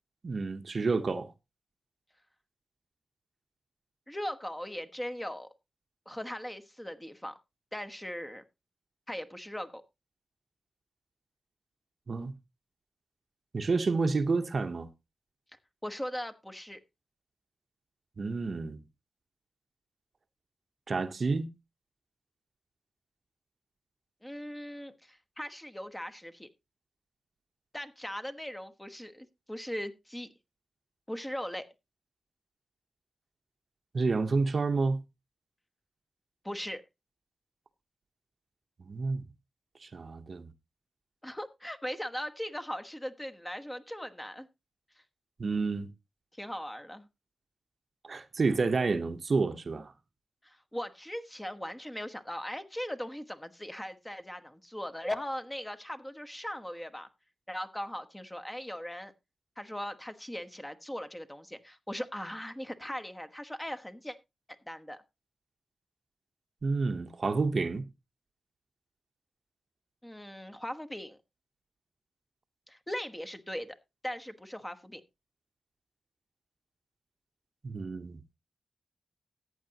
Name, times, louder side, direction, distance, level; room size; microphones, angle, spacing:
voice 1, 0.2-1.3 12.1-12.3 13.5-14.9 18.2-18.8 20.9-21.5 33.9-35.0 38.9-39.2 39.8-40.5 45.4-45.9 48.0-49.9 66.6-67.9 77.6-78.2, right 4 dB, 50° right, 0.9 m, -29 dB
voice 2, 4.1-5.5 6.1-7.4 7.7-8.4 9.1-9.8 15.8-16.8 24.2-26.5 27.7-30.3 31.1-31.7 36.4-36.8 41.2-44.5 46.3-47.1 50.7-57.1 57.5-59.1 59.6-64.2 64.7-65.0 70.0-71.2 72.7-73.8 74.0-75.0, equal, 10° left, 1.1 m, -39 dB
14.0 x 8.8 x 2.9 m
cardioid pair, 75°, 0 cm